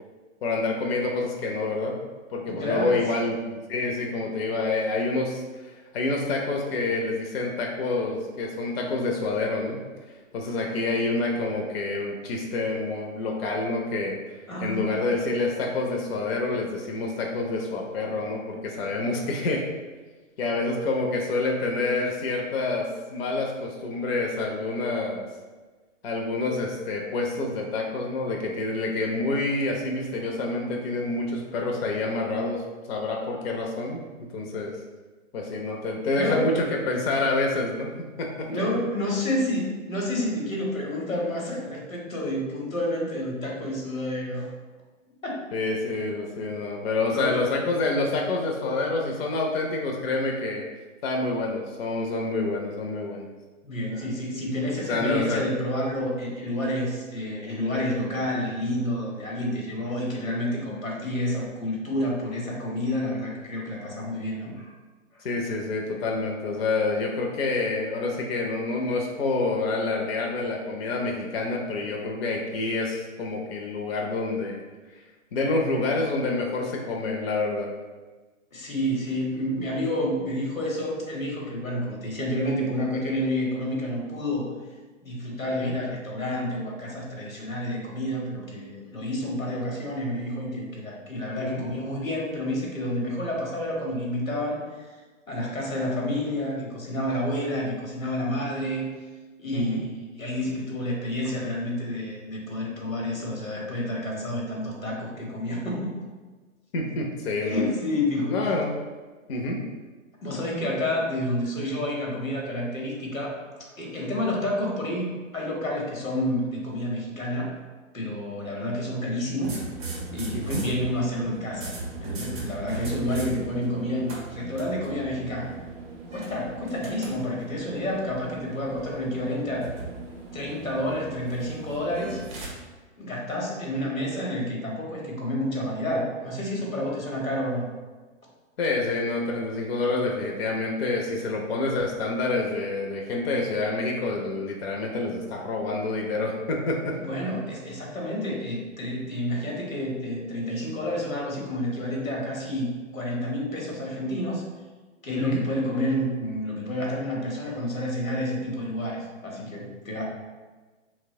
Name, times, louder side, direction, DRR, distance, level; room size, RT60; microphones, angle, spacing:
voice 1, 0.4-2.0 2.3-9.8 10.3-14.2 14.6-19.7 20.4-25.3 26.0-32.6 32.9-34.0 34.3-34.8 35.3-38.5 45.5-50.7 51.0-53.3 53.9-54.0 54.9-55.4 65.2-74.6 75.3-77.7 85.5-85.8 91.4-91.6 99.5-99.8 106.7-107.7 108.3-108.7 109.3-109.6 120.3-120.6 138.6-147.0 155.1-155.4, left 3 dB, 50° left, 0 dB, 0.4 m, -27 dB
voice 2, 2.5-3.0 14.5-14.9 36.2-36.5 38.5-44.5 45.2-45.4 47.1-47.6 53.6-64.7 78.5-84.5 85.0-94.6 95.3-98.8 99.4-105.9 107.4-108.5 110.2-113.4 113.8-117.5 117.9-119.6 120.1-121.7 122.0-125.5 126.1-129.7 130.3-132.2 133.0-137.7 146.9-154.4 155.0-160.0, left 1 dB, 90° left, -1 dB, 0.8 m, -29 dB
sound 1, 119.4-132.5, right 3 dB, 30° right, 0.5 m, -38 dB
2.8 x 2.0 x 2.7 m, 1.3 s
figure-of-eight pair, 115°, 40 cm